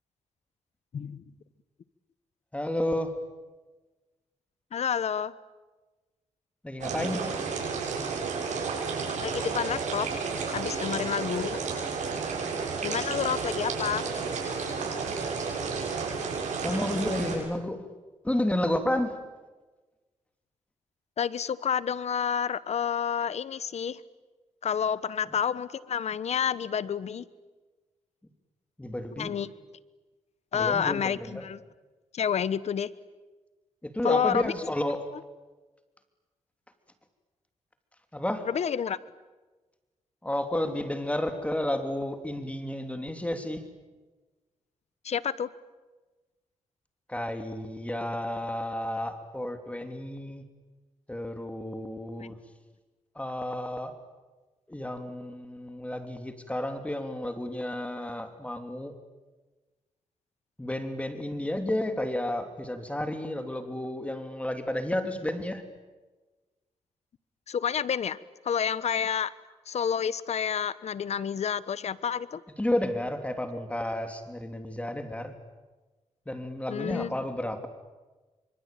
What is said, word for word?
Halo, Halo, halo. lagi ngapain? Lagi depan laptop, habis dengerin lagu. Gimana lu, Rob? Lagi apa? Kamu lagi dengerin lagu? Lu dengerin lagu apaan? Lagi suka denger eh, ini sih. Kalau pernah tahu mungkin namanya Biba Dubi, Di Badubi? nyanyi Belum, eh, belum pernah American denger. cewek gitu deh. Itu Kalau apa dia Robin solo? sering Apa? Robin lagi denger apa? Oh, aku lebih denger ke lagu indinya Indonesia sih. Siapa tuh? Kayak four twenty, terus eh yang lagi hit sekarang tuh yang lagunya Mangu. Band-band indie aja kayak Bisa Besari, lagu-lagu yang lagi pada hiatus bandnya. Sukanya band ya? Kalau yang kayak solois kayak Nadine Amiza atau siapa gitu? Itu juga dengar kayak Pamungkas, Nirina Miza dengar. Dan lagunya Hmm, hafal beberapa.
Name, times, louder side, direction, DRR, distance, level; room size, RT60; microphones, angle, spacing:
voice 1, 0.9-1.2 4.7-5.3 9.2-10.1 10.5-11.6 12.8-14.1 21.2-24.0 24.6-27.2 29.2-29.5 30.5-31.6 32.1-32.9 34.0-34.5 38.5-39.0 45.0-45.5 67.5-68.2 68.4-69.3 69.7-72.4 76.7-77.1, left 7 dB, 65° left, 17 dB, 1.1 m, -29 dB
voice 2, 2.5-3.1 6.6-7.4 16.6-17.8 18.2-19.2 28.8-29.3 30.5-31.5 33.8-35.1 38.1-38.4 40.2-43.6 47.1-50.4 51.1-52.4 53.1-53.9 54.7-58.9 60.6-65.6 72.6-75.3 76.3-77.7, left 1 dB, 10° left, 7 dB, 2.9 m, -31 dB
sound 1, 6.8-17.4, right 5 dB, 85° right, 7.5 m, -32 dB
26.0 x 25.5 x 9.0 m, 1.2 s
cardioid pair, 85°, 12 cm